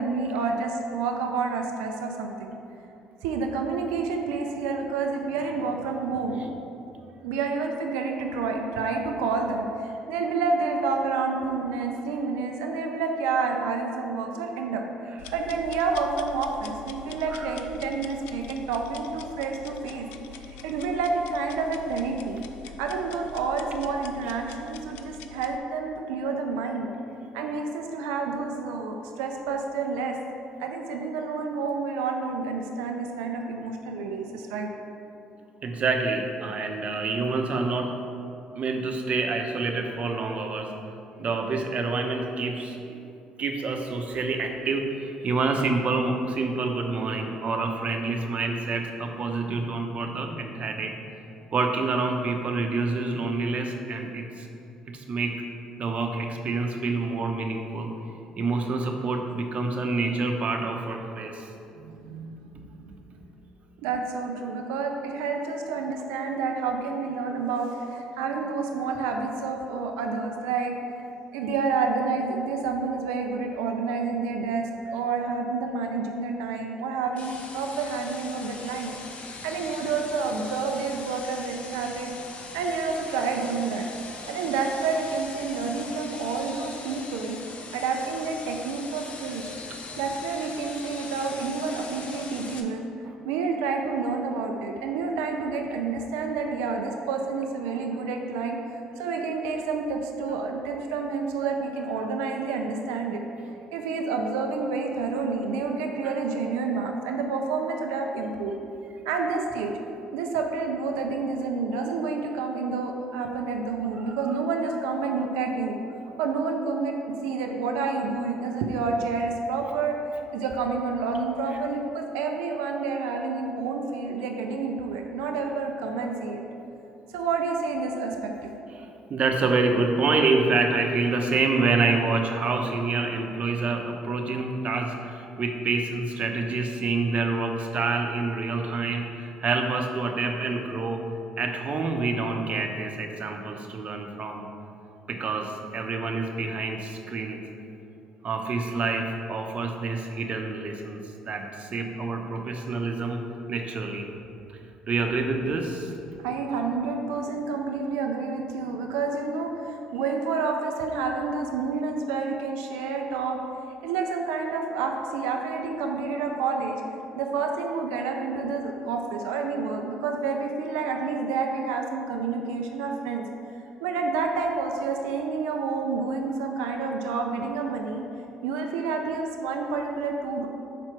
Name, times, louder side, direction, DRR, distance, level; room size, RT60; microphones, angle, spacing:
voice 1, 0.0-2.5 3.2-6.5 7.2-14.8 15.3-20.1 20.4-22.4 22.8-26.9 27.3-30.2 30.6-34.7 61.8-63.3 63.8-70.7 71.3-79.0 79.3-82.1 82.5-83.9 84.3-87.4 87.7-89.5 90.0-92.8 93.2-103.2 103.7-108.5 109.1-109.7 110.1-115.8 116.2-120.0 120.3-126.4 127.1-128.5 156.2-163.4 163.8-166.8 167.1-173.2 173.8-178.0 178.4-180.5, right 4 dB, 90° right, 3 dB, 0.5 m, -29 dB
sound 1, 15.2-25.6, left 8 dB, 85° left, 0.3 m, -45 dB
voice 2, 35.6-37.9 38.5-40.7 41.2-43.0 43.4-50.9 51.5-54.5 54.9-55.3 55.8-57.9 58.4-61.5 114.1-114.2 128.8-141.0 141.4-144.4 145.1-147.4 148.2-153.2 153.5-154.1 154.9-155.9, right 3 dB, 50° right, 4 dB, 0.8 m, -27 dB
sound 2, 77.2-92.6, left 4 dB, 50° left, 0.8 m, -41 dB
5.9 x 4.4 x 5.9 m, 2.7 s
supercardioid pair, 70°, 3 cm